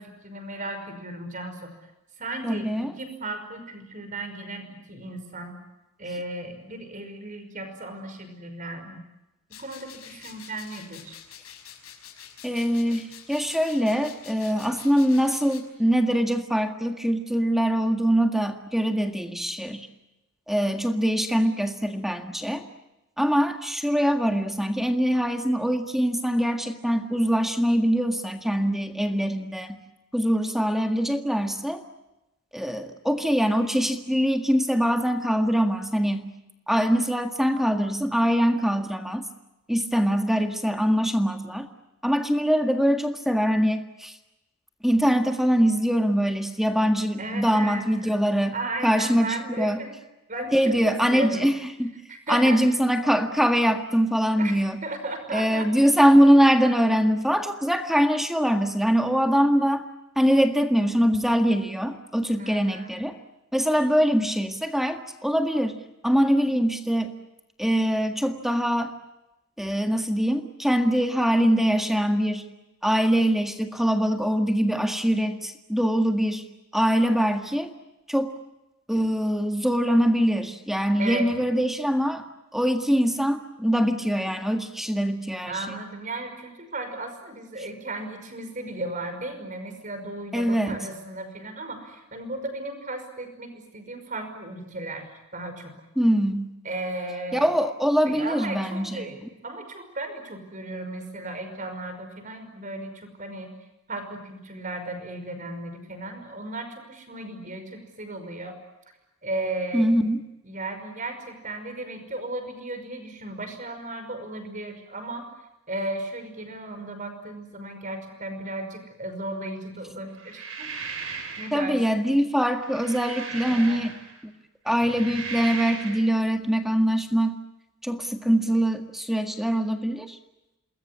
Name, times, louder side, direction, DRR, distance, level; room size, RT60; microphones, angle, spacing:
voice 1, 0.0-1.7 2.2-5.6 6.0-9.0 9.6-11.2 47.2-47.8 48.5-49.9 50.3-51.4 52.1-52.6 54.4-54.6 54.8-55.7 62.4-63.0 81.0-81.4 85.5-95.7 96.6-97.5 98.1-103.5 103.9-108.5 109.2-109.9 110.4-115.3 115.7-120.7 121.4-122.1 123.4-123.8, right 2 dB, 35° right, 7 dB, 5.6 m, -35 dB
voice 2, 2.4-2.9 12.4-19.9 20.5-22.6 23.2-29.8 30.1-31.8 32.5-36.3 36.7-39.3 39.7-41.7 42.0-44.1 44.8-48.6 48.8-49.8 50.5-51.9 52.3-54.8 55.3-59.8 60.2-63.2 63.5-65.8 66.0-67.1 67.6-68.9 69.6-72.4 72.8-76.4 76.7-77.7 78.1-78.3 78.9-82.2 82.5-85.6 90.3-90.9 96.0-96.5 97.3-99.1 109.7-110.2 121.5-123.9 124.2-124.3 124.7-127.4 127.8-130.2, equal, ahead, 5 dB, 1.8 m, -23 dB
sound 1, 9.5-15.6, left 9 dB, 75° left, 5.5 m, -47 dB
sound 2, 120.2-121.7 122.5-124.2 124.7-126.1, right 5 dB, 65° right, 6.3 m, -36 dB
28.0 x 21.0 x 9.8 m, 0.97 s
head